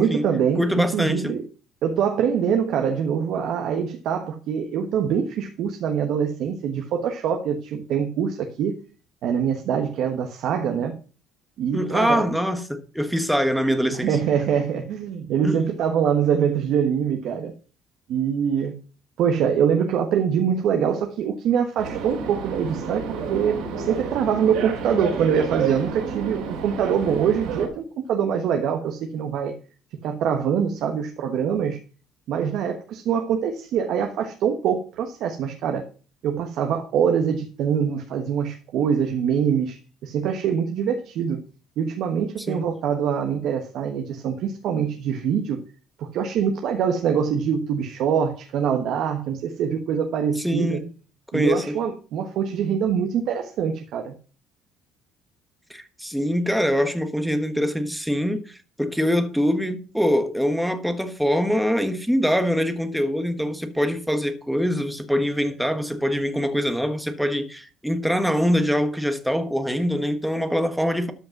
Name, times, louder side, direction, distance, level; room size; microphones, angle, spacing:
voice 1, 0.0-1.4 1.8-8.7 9.2-11.0 11.6-12.3 14.0-17.5 18.1-18.8 19.2-29.5 30.0-31.8 32.3-35.8 36.2-41.4 41.8-45.6 46.0-50.8 51.3-54.1, right 7 dB, 70° right, 1.3 m, -24 dB
voice 2, 0.6-1.4 11.7-14.2 15.4-15.6 42.4-42.6 50.4-50.9 51.3-51.8 55.7-71.1, equal, ahead, 1.3 m, -24 dB
sound 1, 21.8-27.7, right 5 dB, 85° right, 3.6 m, -30 dB
13.0 x 5.4 x 5.9 m
cardioid pair, 115°, 0 cm